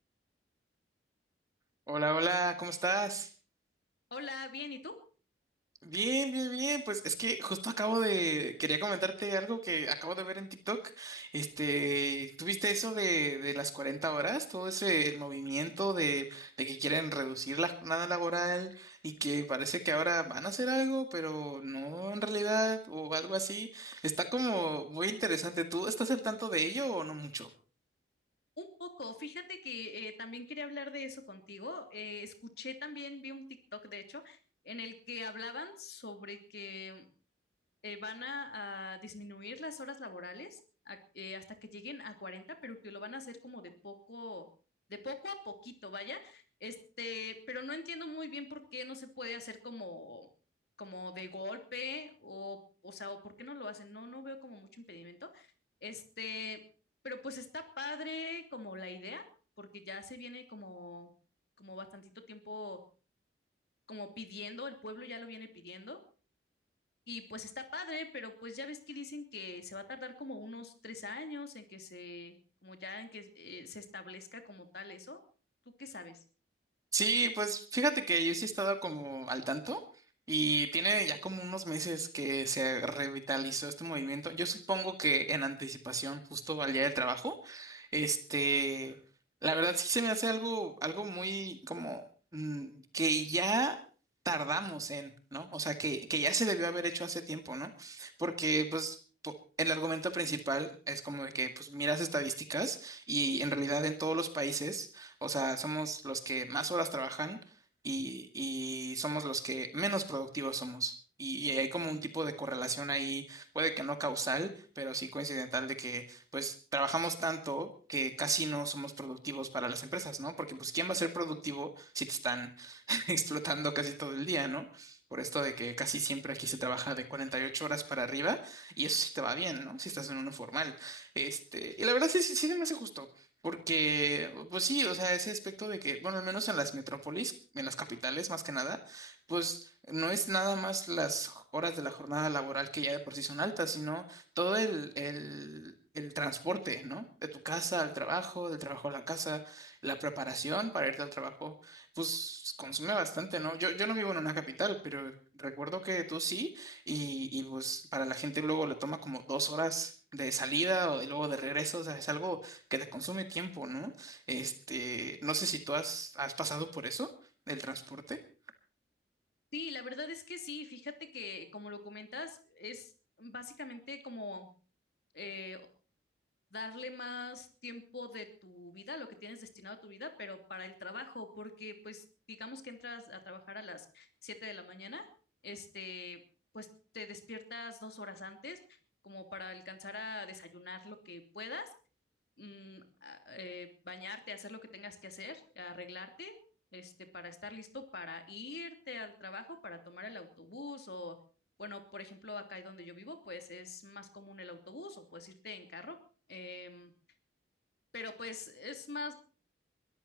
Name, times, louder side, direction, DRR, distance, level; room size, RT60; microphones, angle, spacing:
voice 1, 1.9-3.3 5.8-27.5 76.9-79.8 80.3-89.0 89.4-92.1 92.3-93.8 94.3-99.0 99.2-107.4 107.8-114.5 114.8-147.0 147.3-167.1 167.5-168.2, right 2 dB, 20° right, 8 dB, 2.0 m, -34 dB
voice 2, 4.1-5.0 28.6-33.4 33.7-34.4 34.6-37.1 37.8-40.6 40.8-44.4 44.9-50.3 50.8-55.5 55.8-56.6 57.0-59.2 59.6-61.1 61.6-62.8 63.9-66.0 67.1-75.2 75.8-76.2 169.5-172.9 173.2-174.5 175.1-175.7 176.5-185.1 185.4-186.2 186.5-186.7 186.9-188.6 189.0-191.7 192.4-196.3 196.7-201.2 201.6-206.0 206.3-206.9 207.9-209.1, left 3 dB, 65° left, 7 dB, 3.1 m, -43 dB
22.5 x 14.0 x 4.2 m, 0.38 s
head